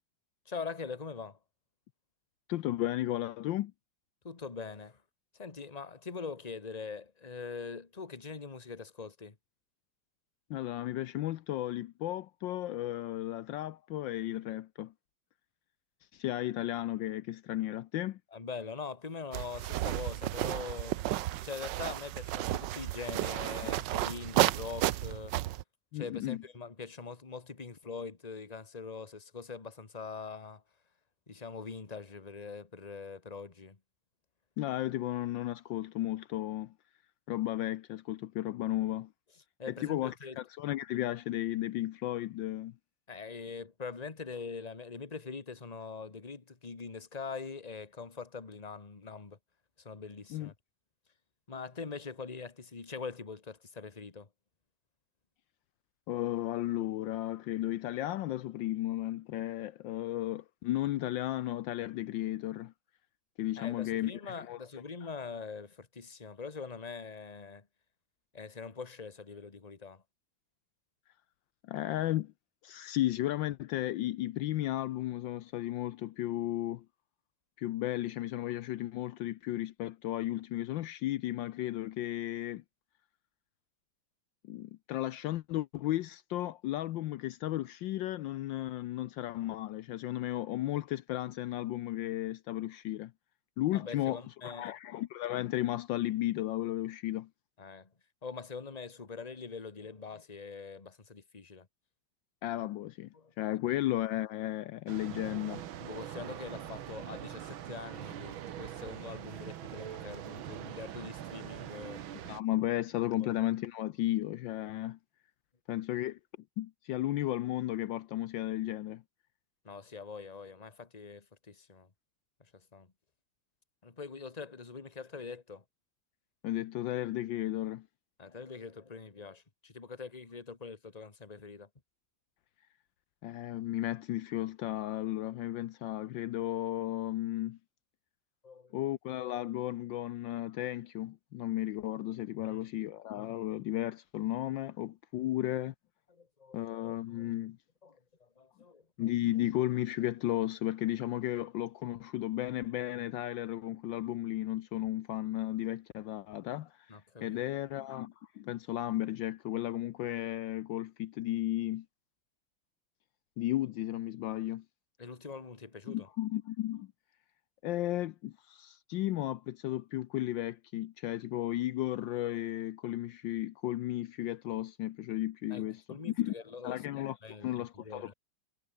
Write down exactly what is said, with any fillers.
Ciao Rachele, come va? Tutto bene, Nicola, tu? Tutto bene. Senti, ma ti volevo chiedere, eh, tu che genere di musica ti ascolti? Allora, mi piace molto l'hip hop, eh, la trap e il rap, sia italiano che, che straniero. A te? È bello, no? Più o meno la stessa cosa, però cioè, in realtà a me piacciono tutti i generi, eh, indie, rock, eh, cioè per esempio Mm-mm. mi piacciono molto, molti Pink Floyd, i Guns N' Roses, cose abbastanza, diciamo, vintage per, per- per oggi. No, io tipo non, non ascolto molto roba vecchia, ascolto più roba nuova. Eh, E per tipo esempio, qualche te- canzone che ti piace dei, dei Pink Floyd? eh, Eh, probabilmente le, la mia- le mie preferite sono The Great Gig in the Sky e Comfortably Numb, Numb, che sono Mm. bellissime. Ma a te invece quali artisti, di- cioè qual è tipo il tuo artista preferito? Eh, allora, credo italiano da Supremo, mentre eh, non italiano Tyler, The Creator, che Eh, diciamo da che mi piace Supreme, da molto. Supreme è fortissimo, però secondo me eh, si è un po' sceso a livello di qualità. Eh, sì, sicuramente i, i primi album sono stati molto più, più belli, cioè mi sono piaciuti molto di più rispetto agli ultimi che sono usciti, ma credo che mh, tralasciando questo, l'album che sta per uscire non, non sarà male, cioè secondo me ho, ho molte speranze nell'album che sta per uscire. Vabbè, L'ultimo secondo sono me... completamente rimasto allibito da quello che è uscito. eh, oh, ma secondo me superare il livello di Le Basi è abbastanza difficile. Eh, vabbè, sì, cioè quello è, è leggenda. Tipo, considerando che l'ha fatto a diciassette anni, che tipo il secondo album vero e proprio che ha raggiunto il miliardo di streaming, eh, No, ma poi è stato forte. completamente innovativo, cioè penso che sia l'unico al mondo che porta musica del genere. No, sì, a voglia, a voglia, ma infatti è fortissimo. Lascia stare. E poi, oltre a Peso Primi, che altro avevi detto? Ho detto Tyler, The Creator. Eh, te l'hai Creator pure mi piace. C'è tipo Tyler, The Creator, qual è la tua canzone preferita? Eh, mi metti in difficoltà, allora fammi pensare, credo... mh, oh, quella là, Gone, Gone, Thank You, non mi ricordo se tipo era Mm. così, o era diverso il nome, oppure ehm, di, di Call Me If You Get Lost, perché diciamo che l'ho conosciuto bene bene Tyler con quell'album lì, non sono un fan di vecchia data, Non ho ed capito. era, penso, Lumberjack, quella comunque col feat di, di Uzi, se non mi sbaglio. E l'ultimo album ti è piaciuto? Eh, sì, ma ho apprezzato più quelli vecchi, cioè tipo Igor e Call Me If You, Call Me If You Get Lost, mi è piaciuto di più di Eh, questo. Call Me If You Get Sarà che Lost non l'ho è non l'ho ascoltato. incredibile.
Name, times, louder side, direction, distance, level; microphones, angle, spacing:
voice 1, 0.4-1.4 4.2-5.0 5.3-9.4 18.3-21.0 21.4-25.4 25.9-30.6 31.3-33.8 39.6-40.4 43.1-49.4 49.8-50.5 51.5-54.3 63.6-67.7 68.3-70.0 93.7-94.7 97.6-97.9 98.2-101.7 103.1-103.3 105.8-112.0 113.2-113.3 119.6-121.9 122.5-122.9 123.8-125.6 128.2-131.7 138.4-138.8 142.4-142.6 146.1-146.6 147.8-148.9 156.9-157.4 165.0-166.1 175.5-176.9 177.2-178.1, left 5 dB, 20° left, 1.6 m, -43 dB
voice 2, 2.5-3.7 10.5-14.9 16.1-18.2 25.9-26.4 34.6-36.7 37.3-39.1 39.8-42.7 50.3-50.5 56.1-62.7 63.4-64.6 71.7-72.3 72.6-76.8 77.6-82.6 84.4-93.1 93.6-97.3 102.4-103.1 103.4-105.6 112.3-115.0 115.7-116.2 116.6-119.0 126.4-127.9 133.2-137.6 138.7-145.7 146.5-147.6 149.0-156.7 157.2-161.8 163.4-164.6 165.9-166.9 167.6-176.3 176.6-177.2 177.4-178.1, left 14 dB, 75° left, 1.3 m, -34 dB
sound 1, 19.3-25.6, right 14 dB, 70° right, 1.3 m, -32 dB
sound 2, 104.9-112.4, right 11 dB, 90° right, 1.9 m, -43 dB
omnidirectional pair, 2.1 m